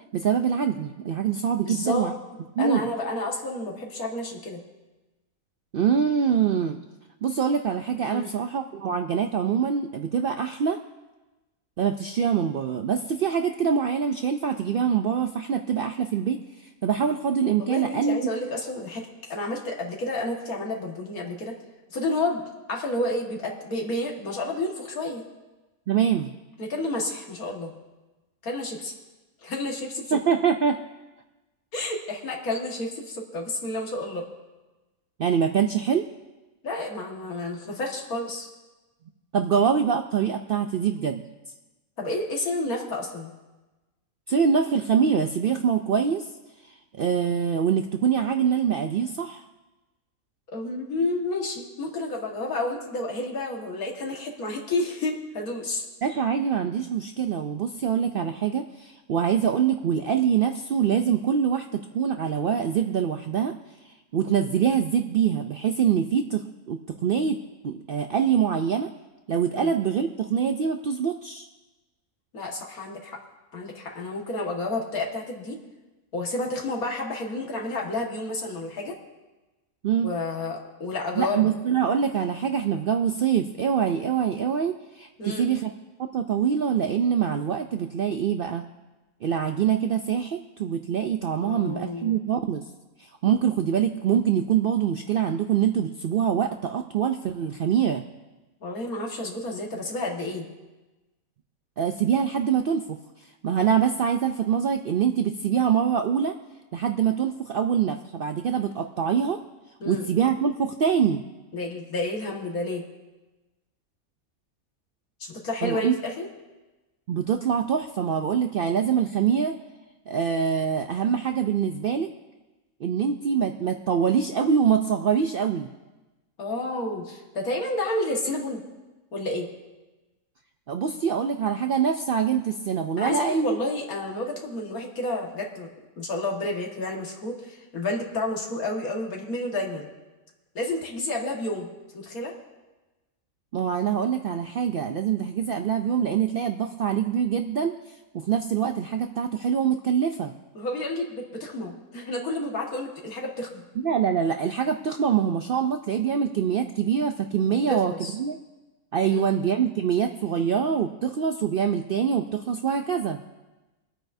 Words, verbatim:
بسبب العجن، العجن صعب جدًا وع بالضبط. أنا أنا ب أنا أصلًا ما باحبش عجن عشان كده. إمم. بُصّي هاقول لِك على حاجة، أنا إمم. بصراحة المعجنات عمومًا بتبقى أحلى لمّا بتشتريها من برّه، بس في حاجات كده معيّنة مش هينفع تجيبيها من برّه، فإحنا بتبقى أحلى في البيت، فباحاول قدر والله الإمكان يا بنتي عايزة أقلل. أقول لِك أصلًا أضحّكِك، أنا عملت قبل كده أنا وأختي عملنا البونبوني قبل كده، المفروض إن هو عارفة اللي هو إيه، بيبقى ت بي بي ما شاء الله بينفخ شوية. تمام. إحنا كلنا مسح ما شاء الله، كلنا شيبسي، كلنا شيبسي بسُكّر. إحنا كلنا شيبسي بسُكّر، بسم الله ما شاء الله. يعني ما كانش حلو؟ لأ ما ما ما انتفخش خالص. طب جرّبي بقى الطريقة بتاعتي دي بجد. طب إيه إيه سر النفخ أصلًا؟ سر النفخ الخميرة، سيبيه يخمر كويس، آآ وإنِّك تكوني عاجنة المقادير صح. اهم، ماشي، ممكن أبقى أجرّبها أو أنتِ تدوّقيها لي بقى ولو لقيتها نجحت معاكِ هادوس. ماشي عادي ما عنديش مشكلة، وبُصّي هاقول لِك على حاجة، وعايزة أقول لِك والقلي نفسه لازم كل واحدة تكون على ورق زبدة لوحدها، وتنزّليها الزيت بيها، بحيث إن في تق تقنية آآ قلي معيّنة لو اتقلت إمم. بغير التقنية دي ما بتضبطش. لأ صح عندِك حق، عندِك حق، أنا ممكن أبقى أجرّبها بالطريقة بتاعتِك دي، واسيبها تخمر بقى حبّة حلوين، ممكن أعملها قبلها بيوم مثلًا والّا حاجة، و إمم. ولأ لأ بس أجرّبها. أنا هاقول لِك على حاجة، إحنا في جو صيف، اوعي، اوعي، اوعي تسيبي إمم. خميرة فترة طويلة، لإن مع الوقت بتلاقي إيه بقى، العجينة كده ساحت وبتلاقي طعمها ما بقاش حلو آه. خالص. وممكن خدي بالِك ممكن يكون برضه مشكلة عندكم إن أنتم بتسيبوها وقت أطول في الخميرة. والله ما أعرفش أضبطها إزاي، طب أسيبها قد إيه؟ آآ سيبيها لحد ما تنفخ، ما هو أنا بس عايزة ألفت نظرِك إن أنتِ بتسيبيها مرة أولى لحد ما تنفخ أول نفخة، بعد كده بتقطعيها إمم. وتسيبيها تنفخ تاني. ده إيه ده إيه الهَم ده ليه؟ عشان تطلع ما أنا حلوة يعني في قُلت الآخر؟ بتطلع تحفة، ما هو باقول لِك يعني لازم الخميرة، آآ أهم حاجة بالنسبة لِك إن أنتِ ما ت ما تطوّليش أوي وما تصغّريش أوي. آه، ده تقريبًا ده عامل زي السينابون والّا إيه؟ بُصّي أقول لِك على حاجة، نفس عجينة السينابون أنا ولا عايزة أقول لِك أقل. والله أنا لمّا باجي أطلب من واحد كده بجد ما شاء الله ربنا يبارك له يعني مشهور، الbrand بتاعه مشهور أوي، أوي، باجيب منه دايمًا، لازم تحجزي قبلها بيوم، أنتِ متخيلة؟ ما هو أنا هاقول لِك على حاجة، لازم تحجزي قبلها بيوم، لإن تلاقي الضغط عليه كبير جدًا، وفي نفس الوقت الحاجة بتاعته حلوة ومتكلفة. هو بيقول لِك بت بتخمر، أنا كل ما ابعت له أقول له بت الحاجة بتخمر. لا، لا، لا، لأ، الحاجة بتخمر، ما هو ما شاء الله تلاقيه بيعمل كميات كبيرة، فكمية ورا وبتخلص. كمية. أيوه، إمم. بيعمل كميات صغيرة وبتخلص، وبيعمل تاني وبتخلص وهكذا.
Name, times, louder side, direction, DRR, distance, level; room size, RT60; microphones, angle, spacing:
voice 1, 0.1-2.1 2.6-2.9 5.7-6.8 7.2-10.8 11.8-18.2 25.9-26.3 30.1-30.8 35.2-36.0 39.3-41.2 44.3-46.3 46.6-49.4 56.0-63.5 64.1-68.9 69.3-71.5 79.8-80.1 81.2-85.7 86.0-88.6 89.2-92.6 93.0-98.0 101.8-106.3 106.7-109.4 109.8-111.2 115.6-116.0 117.1-119.5 120.1-122.1 122.8-125.7 130.7-133.6 143.5-150.3 153.8-158.4 158.9-163.2, right 7 dB, 70° right, 6 dB, 0.5 m, -24 dB
voice 2, 1.6-2.1 2.6-4.6 8.1-8.3 17.6-21.6 21.9-22.4 22.7-25.2 26.6-27.7 28.4-28.9 29.4-30.2 31.7-34.2 36.6-38.5 42.0-43.3 50.5-55.8 64.3-64.5 69.5-69.7 72.3-73.2 73.5-75.6 76.1-79.0 80.0-81.5 85.2-85.4 91.4-92.2 98.6-100.5 109.8-110.1 111.5-112.8 115.2-116.3 126.4-128.6 129.1-129.5 133.0-139.9 140.6-142.3 150.5-153.6 157.7-158.1 159.0-159.2, left 2 dB, 85° left, 0 dB, 2.1 m, -30 dB
25.0 x 9.0 x 2.6 m, 1.1 s
omnidirectional pair, 1.5 m